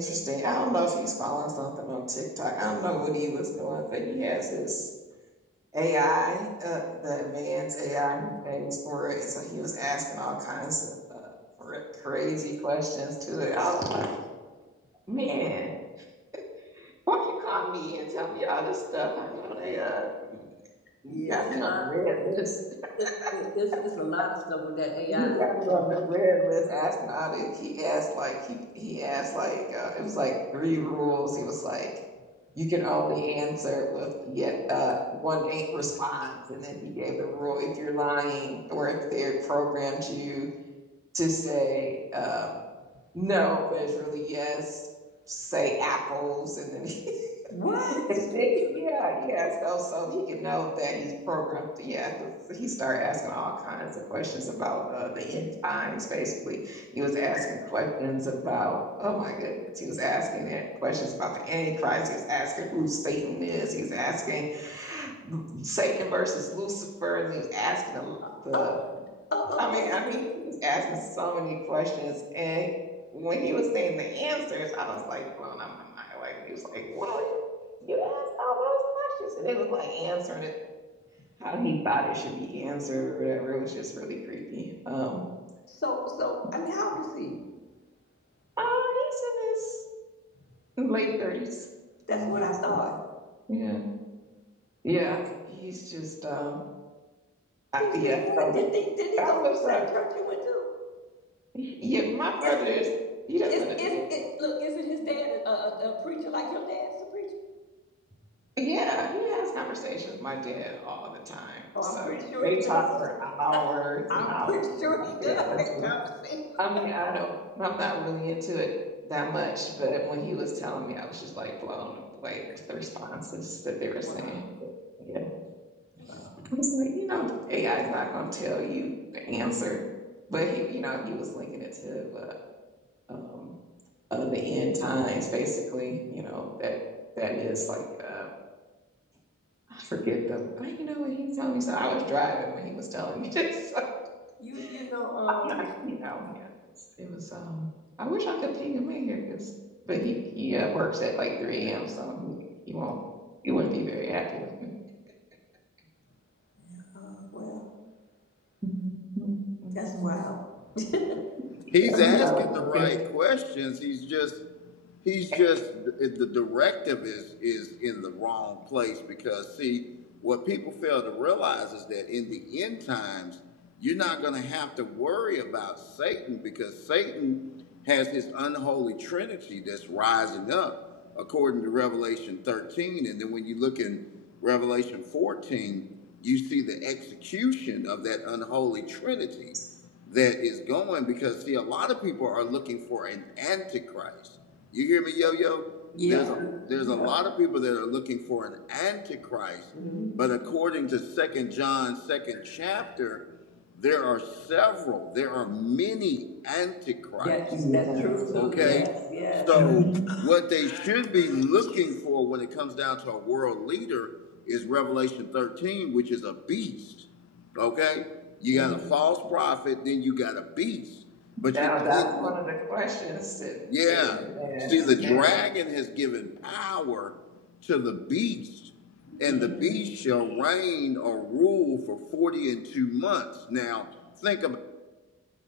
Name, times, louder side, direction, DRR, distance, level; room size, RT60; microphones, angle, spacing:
voice 1, 0.0-4.9 5.7-14.2 15.1-15.7 16.3-16.4 16.8-20.4 21.0-22.6 22.8-23.3 25.1-31.9 32.6-40.5 41.1-42.6 43.1-44.8 45.3-47.3 47.9-48.0 48.3-68.2 68.4-68.8 69.6-72.7 73.1-77.4 77.8-80.5 81.4-85.2 88.6-89.8 90.8-91.5 92.1-92.8 93.5-93.8 94.8-96.6 97.7-98.5 99.2-99.8 101.5-102.8 103.3-104.0 108.6-111.7 111.9-112.2 112.4-114.9 115.2-115.9 116.6-118.7 119.1-124.7 125.0-125.3 126.1-126.2 126.5-129.8 130.3-132.3 133.1-133.5 134.1-136.7 137.2-138.3 139.7-143.8 144.5-144.9 145.4-146.3 147.0-147.7 148.0-149.5 149.9-152.3 152.7-152.9 153.4-154.7 158.6-160.1 161.8-162.9 207.5-208.8 209.5-210.1 221.5-223.6 223.9-224.7 225.0-225.3, equal, 15° right, 1 dB, 1.1 m, -30 dB
voice 2, 21.1-21.9 23.0-25.4 25.7-25.9 47.5-48.0 57.3-57.5 68.2-68.7 69.3-70.0 85.7-87.4 92.1-92.9 97.8-100.7 102.4-102.5 103.5-107.3 111.7-113.1 113.5-113.6 114.1-116.4 124.0-124.4 126.0-126.3 144.4-145.5 156.7-157.6 159.7-160.4 160.7-161.2 161.9-162.3 195.9-197.1 199.7-200.2 202.7-202.8 207.2-209.5 218.5-218.9 229.1-229.7, left 1 dB, 50° left, 2 dB, 1.3 m, -30 dB
voice 3, 161.7-164.4 165.0-169.8 170.2-173.4 173.8-177.4 177.8-180.8 181.1-184.0 184.4-185.9 186.2-189.6 190.1-194.3 194.7-195.6 196.1-199.7 200.2-203.2 203.7-207.3 208.3-208.9 209.5-214.1 214.5-217.1 217.5-218.1 218.4-221.0 221.4-222.3 223.7-224.2 224.7-227.1 227.6-228.7 229.2-233.9 234.2-234.6, left 7 dB, 85° left, 12 dB, 0.3 m, -27 dB
9.8 x 3.9 x 6.7 m, 1.2 s
head